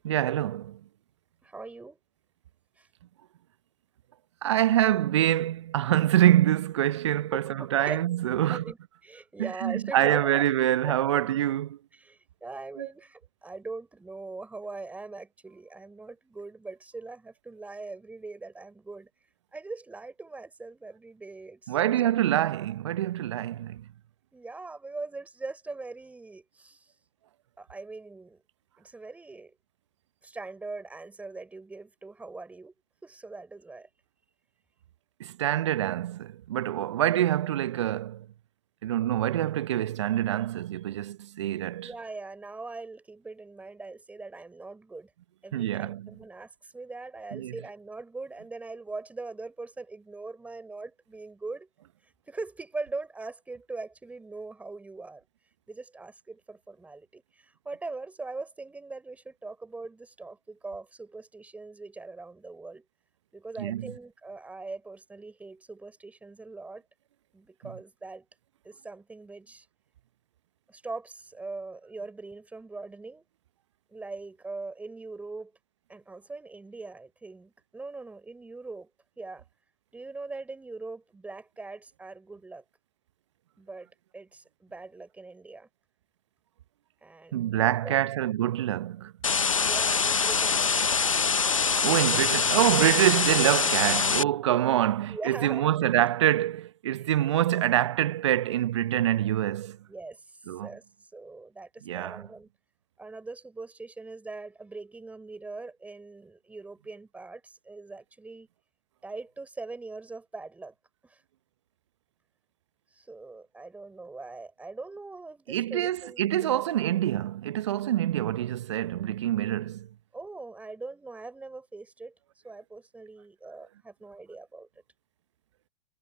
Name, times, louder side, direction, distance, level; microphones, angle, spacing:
voice 1, 0.0-0.8 4.4-7.4 7.7-8.6 9.4-11.8 12.8-12.9 21.7-23.8 35.2-38.3 38.8-41.9 45.5-46.1 47.3-47.5 63.6-63.9 87.3-89.1 91.8-99.8 100.5-100.7 101.9-102.2 115.5-119.9, right 12 dB, 60° right, 0.9 m, -25 dB
voice 2, 1.4-2.0 2.8-2.9 7.3-8.0 8.4-10.5 10.8-11.3 11.9-19.1 19.5-22.2 24.3-26.9 27.6-28.4 28.8-29.6 30.2-32.7 33.0-33.9 41.8-45.1 45.4-51.7 52.3-55.2 55.7-62.9 63.3-66.8 67.3-68.3 68.6-69.7 70.7-73.2 73.9-75.5 75.9-78.9 79.2-79.4 79.9-82.6 83.6-83.9 84.1-85.7 87.0-88.1 89.6-90.6 94.6-95.8 99.9-100.8 101.1-102.5 103.0-108.5 109.0-110.7 111.0-111.2 112.9-116.8 120.1-122.1 122.4-124.7, right 3 dB, 10° right, 4.0 m, -41 dB
sound 1, 89.2-94.2, left 5 dB, 90° left, 0.8 m, -24 dB
figure-of-eight pair, 105°, 16 cm